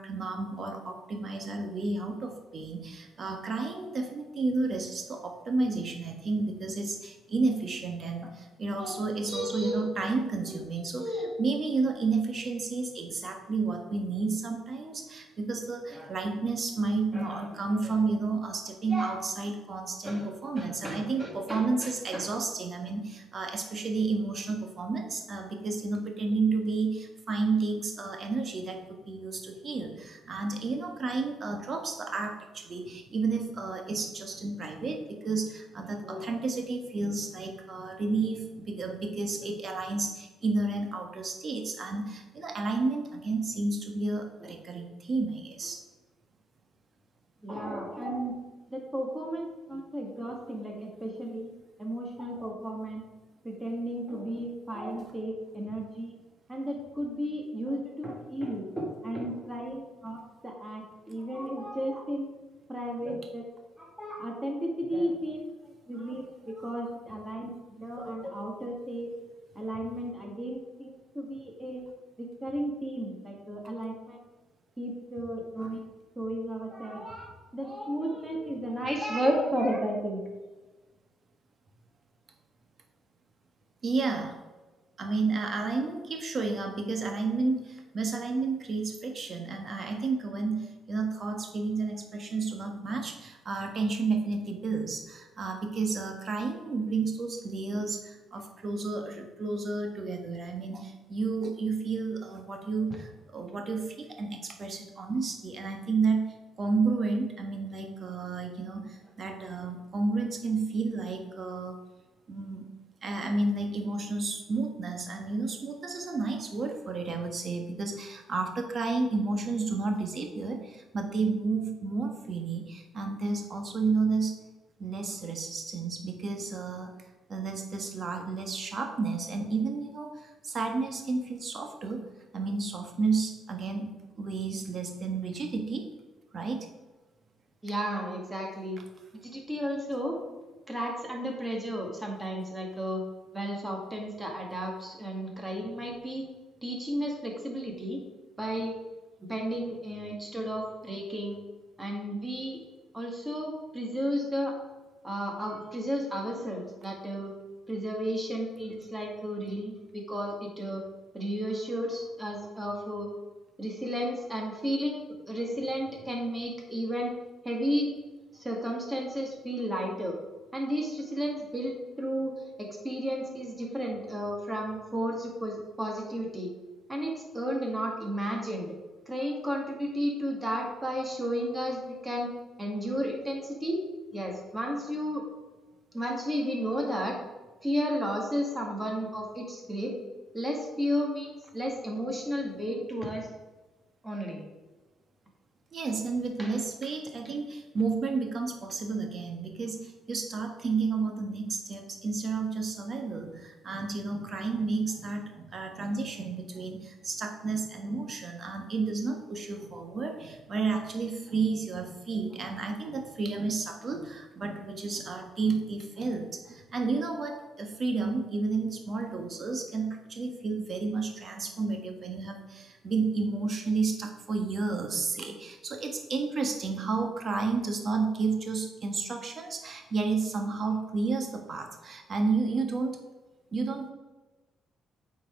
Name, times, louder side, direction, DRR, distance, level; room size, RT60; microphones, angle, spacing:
voice 1, 0.0-11.1 11.4-45.8 75.6-75.7 83.8-84.4 85.0-103.1 103.3-106.2 106.6-111.8 112.3-112.6 113.0-124.4 124.8-126.9 127.3-132.0 132.3-135.8 136.3-136.7 195.7-233.0 233.5-233.9, right 4 dB, 45° right, 4 dB, 1.4 m, -31 dB
voice 2, 9.3-9.9 10.5-10.6 11.0-11.4 15.9-16.1 17.1-17.6 18.9-19.2 20.0-20.3 20.6-22.3 35.9-36.2 44.4-44.9 47.4-48.3 48.7-51.5 51.8-53.0 53.4-56.2 56.5-62.3 62.7-63.5 63.8-65.4 65.6-69.1 69.5-71.9 72.2-74.2 74.8-75.8 76.2-80.2 137.6-138.8 139.1-140.2 140.7-143.1 143.3-146.3 146.6-148.0 148.4-148.8 149.2-151.4 151.8-152.6 152.9-154.6 155.0-157.3 157.7-160.8 161.1-163.1 163.6-167.2 167.4-167.9 168.3-170.2 170.5-176.5 176.9-178.8 179.1-183.8 184.1-185.3 185.9-187.2 187.6-190.0 190.3-193.3 194.0-194.4 196.4-196.6, equal, 15° right, 0 dB, 2.2 m, -33 dB
8.4 x 4.7 x 4.7 m, 1.2 s
cardioid pair, 90°, 0 cm